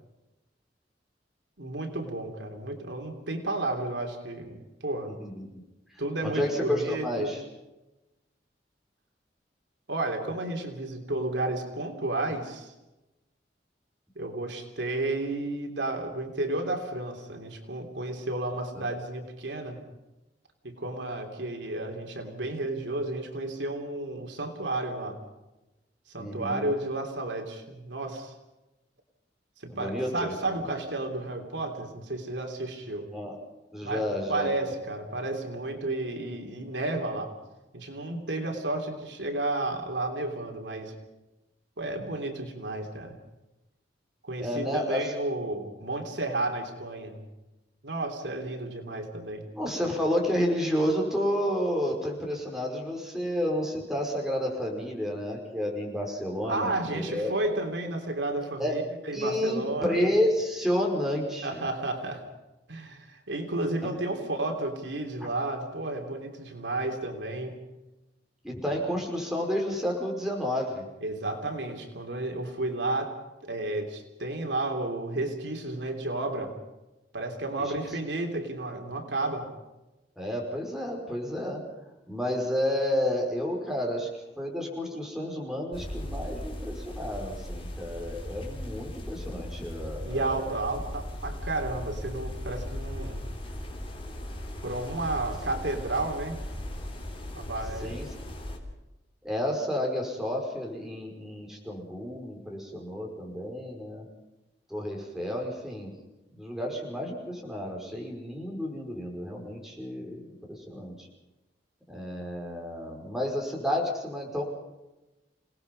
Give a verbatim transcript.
Muito bom, cara. Muito, não tem palavras, eu acho que, pô, Uhum. tudo é Onde é que muito você gostou mais? bonito. Olha, como a gente visitou lugares pontuais, eu gostei da- do interior da França. A gente con- conheceu lá uma Ah, cidadezinha pequena e como aqui a gente é bem religioso, a gente conheceu um santuário lá, Santuário de uhum. La Salette. Nossa, você pare- Bonito? sabe, sabe o castelo do Harry Potter? Não sei se você já assistiu. Não. Pa- Já, já. Parece, cara, parece muito e, e- e neva lá. A gente não teve a sorte de chegar lá nevando, mas pô, é bonito demais, cara. É, Conheci né? também as- o Monte Serrat na Espanha. Nossa, é lindo demais também. Bom, você falou que é religioso, eu tô, tô impressionado de você não citar a Sagrada Família, né? Que é ali em Barcelona, Ah, a que gente foi também na Sagrada é, é Família em Barcelona. impressionante. Inclusive eu tenho foto aqui de lá. Pô, é bonito demais também. E está em construção desde o século dezenove. Exatamente. Quando eu fui lá, é, tem lá o resquícios, né, de obra. Parece que é uma obra Resquício. infinita que não, não acaba. É, pois é, pois é. Mas é, eu, cara, acho que foi das construções humanas que mais me impressionaram, assim, cara. É muito impressionante. E alta, alta pra caramba. Você não, parece que não, por uma catedral, né? Sim, Vai- essa Hagia Sophia ali em, em Istambul me impressionou também, né? Torre Eiffel, enfim, dos lugares que mais me impressionaram. Achei lindo, lindo, lindo, realmente impressionante. É, mas a cidade que você mais. Então,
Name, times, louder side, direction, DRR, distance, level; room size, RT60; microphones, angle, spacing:
voice 1, 1.6-5.1 6.0-7.3 9.9-12.7 14.1-19.8 20.6-25.2 26.1-28.3 29.6-33.1 33.8-37.3 37.7-40.9 41.8-43.2 44.2-47.3 47.8-49.5 56.4-60.0 61.4-62.3 62.7-67.6 71.0-73.1 73.4-76.5 77.1-79.5 90.0-93.3 94.6-96.4 97.3-98.0, right 2 dB, 80° right, 4 dB, 3.2 m, -32 dB
voice 2, 5.1-5.6 6.2-7.4 18.7-18.8 26.2-26.7 29.7-30.4 33.1-33.4 33.7-34.5 44.4-45.1 49.5-57.6 58.6-58.8 59.1-61.6 63.8-64.0 68.4-70.9 80.2-81.6 82.1-84.1 84.4-90.5 97.8-98.1 99.2-104.1 104.7-105.9 106.3-111.1 111.9-114.4, left 1 dB, 5° right, -1 dB, 5.4 m, -31 dB
sound 1, 85.7-98.6, left 1 dB, 30° left, 3.5 m, -38 dB
29.0 x 19.0 x 5.5 m, 1.0 s
head